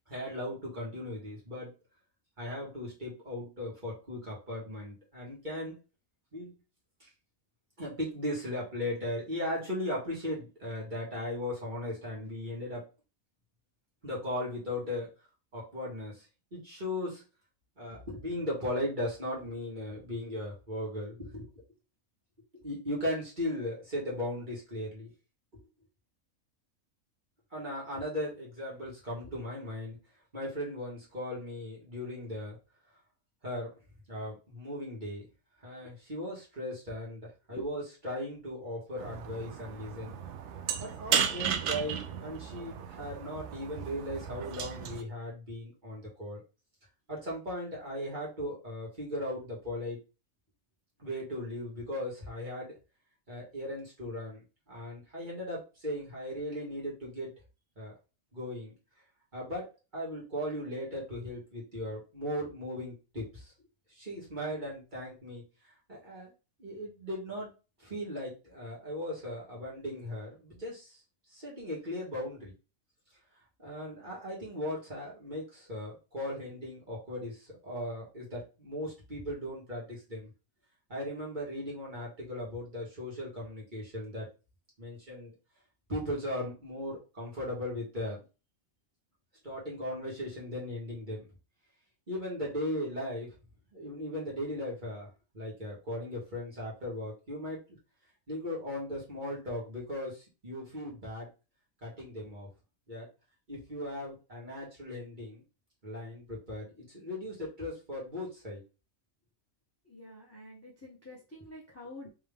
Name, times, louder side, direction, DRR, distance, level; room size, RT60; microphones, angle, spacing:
voice 1, 0.1-1.7 2.4-5.8 6.3-6.6 7.0-7.1 7.8-12.9 14.0-15.1 15.5-16.3 16.5-17.2 17.8-21.5 22.6-25.1 27.5-30.0 30.3-32.6 33.4-33.7 34.1-35.2 35.6-40.2 40.8-46.4 47.1-50.0 51.0-52.7 53.3-57.3 57.8-57.9 58.3-58.7 59.3-63.5 63.9-66.3 66.6-67.5 67.8-71.0 71.3-72.5 73.6-80.3 80.9-84.3 84.8-85.3 85.9-88.2 89.4-91.2 92.1-93.3 93.7-97.6 98.3-101.3 101.8-102.5 102.9-103.1 103.5-105.4 105.8-108.6, left 1 dB, 35° right, -5 dB, 1.8 m, -37 dB
sound 1, 39.0-45.0, right 8 dB, 65° right, 0.8 m, -34 dB
voice 2, 109.8-112.1, equal, 10° left, -4 dB, 1.1 m, -46 dB
3.6 x 3.2 x 3.5 m, 0.31 s
omnidirectional pair, 1.5 m